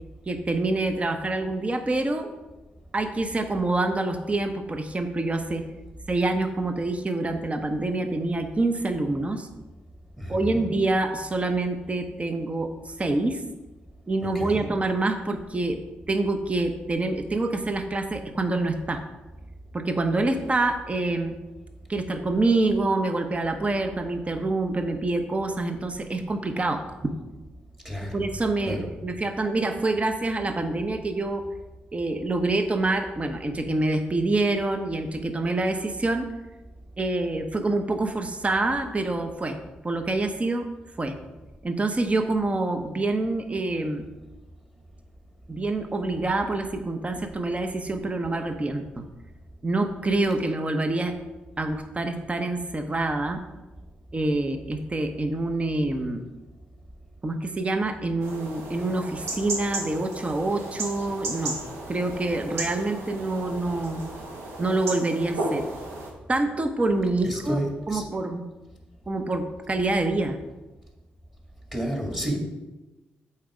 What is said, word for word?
que termine de trabajar algún día, pero hay que irse acomodando a los tiempos. Por ejemplo, yo hace seis años, como te dije, durante la pandemia tenía quince alumnos. Hoy en día solamente tengo seis y no voy a tomar más porque tengo que, tener, tengo que hacer las clases cuando él no está. Porque cuando él está, eh, quiere estar conmigo, me golpea la puerta, me interrumpe, me pide cosas, entonces es complicado. Claro, Por eso me, claro. me fui a tan... Mira, fue gracias a la pandemia que yo eh, logré tomar, bueno, entre que me despidieron y entre que tomé la decisión, eh, fue como un poco forzada, pero fue, por lo que haya sido, fue. Entonces yo como bien, eh, bien obligada por las circunstancias tomé la decisión, pero no me arrepiento. No creo que me volvería a gustar estar encerrada eh, este, en un... Eh, ¿cómo es que se llama? En, un, en una oficina de ocho a ocho, no, creo que realmente no, no, no lo volvería a hacer. Tanto por mi hijo como por, como por calidad de vida. Claro, sí.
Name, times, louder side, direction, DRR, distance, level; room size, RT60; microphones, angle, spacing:
voice 1, 0.3-2.3 2.9-5.6 6.1-9.5 10.3-13.4 14.1-15.8 16.1-19.0 19.7-21.4 21.9-26.8 28.1-31.4 31.9-36.3 37.0-39.6 39.8-40.7 41.0-41.2 41.6-44.1 45.5-49.0 49.6-51.1 51.6-53.4 54.1-56.2 57.2-61.6 61.9-64.0 64.6-65.7 66.3-67.6 67.9-68.4 69.1-70.4, right 2 dB, 30° right, 6 dB, 0.8 m, -26 dB
voice 2, 10.2-10.7 14.2-14.7 27.9-28.2 28.7-28.9 67.2-68.0 71.7-72.4, right 1 dB, 10° right, 1 dB, 2.0 m, -31 dB
sound 1, 58.2-66.1, right 2 dB, 80° right, 1.3 m, -34 dB
7.5 x 4.4 x 4.9 m, 1.1 s
supercardioid pair, 45°, 4 cm